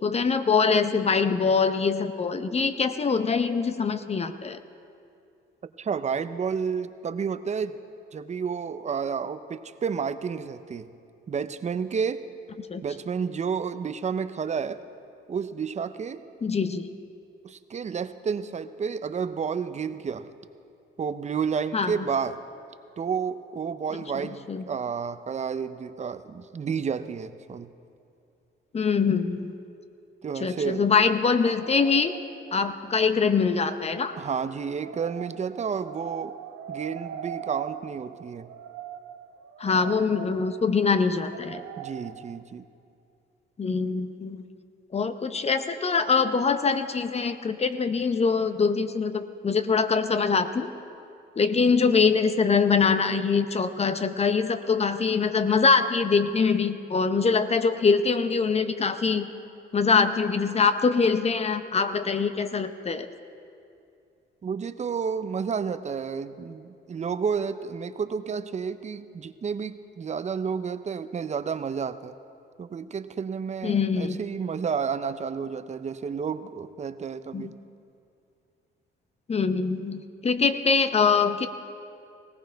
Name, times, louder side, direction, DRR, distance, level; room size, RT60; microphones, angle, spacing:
voice 1, 0.0-4.6 12.7-12.8 16.4-16.9 21.7-21.9 24.2-24.6 28.7-29.5 30.4-32.1 32.5-34.1 39.6-41.6 43.6-44.4 44.9-50.7 51.4-59.3 59.7-63.1 73.6-74.2 77.3-77.5 79.3-81.5, left 5 dB, 30° left, 10 dB, 0.7 m, -23 dB
voice 2, 5.8-7.8 8.1-10.9 11.3-12.2 12.8-14.8 15.3-16.2 17.4-20.3 21.0-22.4 23.0-27.7 30.2-30.9 34.2-36.3 36.7-38.5 41.8-42.6 64.4-72.1 72.6-77.5, right 6 dB, 35° right, 12 dB, 0.6 m, -31 dB
sound 1, 30.5-32.8 34.7-42.4, right 9 dB, 85° right, 0.7 m, -41 dB
19.5 x 17.0 x 3.5 m, 2.5 s
cardioid pair, 90°, 20 cm